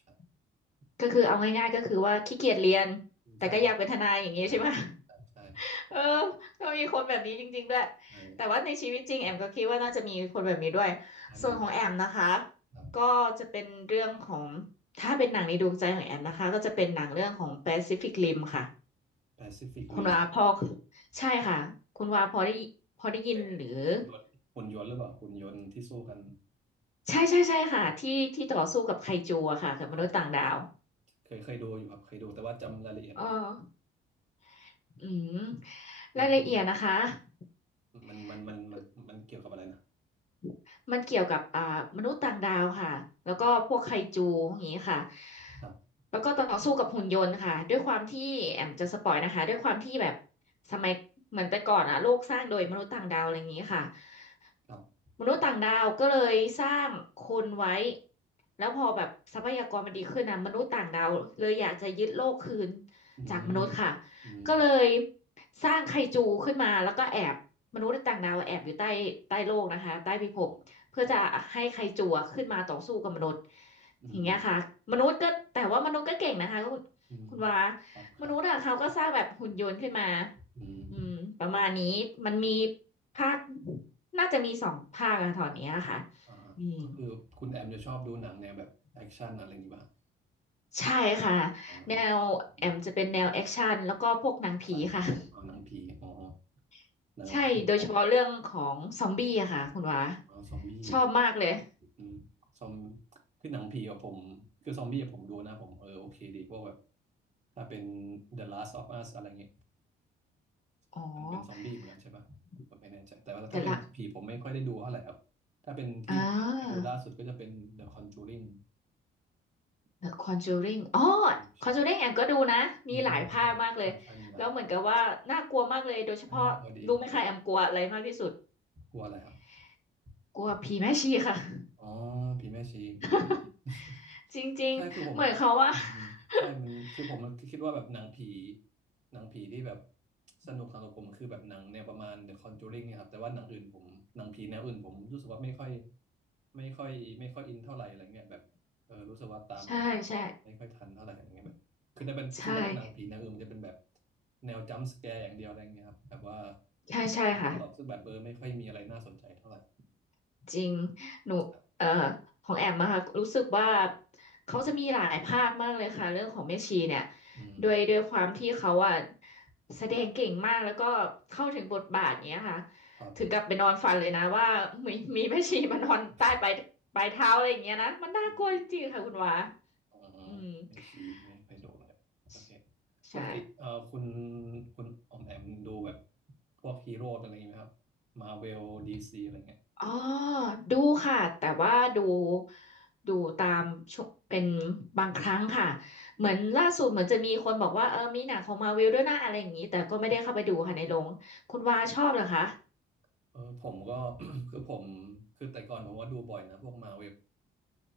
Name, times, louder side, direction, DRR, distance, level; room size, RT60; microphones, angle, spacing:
voice 1, 1.0-3.0 3.4-5.0 5.6-12.4 12.9-14.7 15.0-18.7 19.9-20.7 21.1-21.7 22.0-22.7 23.0-24.0 27.1-30.6 33.2-33.6 34.6-34.7 35.0-37.2 40.4-45.6 46.1-50.1 50.7-51.0 51.3-54.3 55.2-58.0 58.6-59.1 59.3-62.8 63.3-65.0 65.6-67.3 67.7-73.7 74.1-76.8 77.3-80.3 80.9-82.7 83.1-83.8 84.1-86.0 86.6-86.9 90.7-95.2 97.3-100.2 100.8-101.7 111.0-111.6 113.5-113.8 116.1-116.8 120.0-121.4 121.6-123.9 124.4-126.6 126.8-128.3 130.3-131.6 133.0-133.4 133.7-134.8 135.1-136.5 149.7-150.3 152.4-152.8 156.9-157.6 160.5-161.5 161.8-162.1 162.4-163.9 164.5-169.4 169.7-172.6 172.9-176.6 176.9-179.5 180.3-181.0 182.3-182.4 183.1-183.4 189.8-192.8 193.0-194.0 194.3-202.5, left 3 dB, 35° left, 6 dB, 0.8 m, -29 dB
voice 2, 3.3-3.6 4.5-4.6 5.1-5.6 8.1-8.4 11.3-11.7 12.7-12.9 19.4-20.1 23.3-23.5 23.9-24.2 24.5-26.4 29.9-30.1 31.2-33.3 36.2-36.5 37.9-39.8 43.4-43.5 45.6-45.7 54.7-54.8 63.2-63.7 64.2-64.6 70.4-70.5 71.0-71.1 74.0-74.3 77.1-77.4 77.9-78.4 80.5-81.1 85.5-85.8 86.3-89.9 91.7-92.0 92.6-92.7 94.7-96.3 97.2-97.9 100.3-101.0 102.0-102.2 102.6-103.0 103.4-106.7 107.6-109.5 111.2-112.3 112.7-115.2 115.7-116.2 116.7-118.6 120.6-120.7 121.3-121.8 122.9-123.6 123.8-124.5 126.3-127.0 128.9-129.4 131.8-133.2 133.7-134.1 134.7-135.2 135.7-136.1 136.4-138.6 139.1-139.8 140.4-145.8 146.5-148.4 148.9-149.8 150.4-151.6 152.0-153.7 154.4-156.6 157.5-159.6 161.5-161.6 167.3-167.7 173.0-173.2 178.2-178.6 179.9-181.9 182.3-182.6 183.1-186.0 186.6-187.7 188.1-189.5 196.2-196.7 203.3-207.1, right 3 dB, 35° right, 2 dB, 1.1 m, -43 dB
6.1 x 2.5 x 2.7 m, 0.34 s
cardioid pair, 90°, 20 cm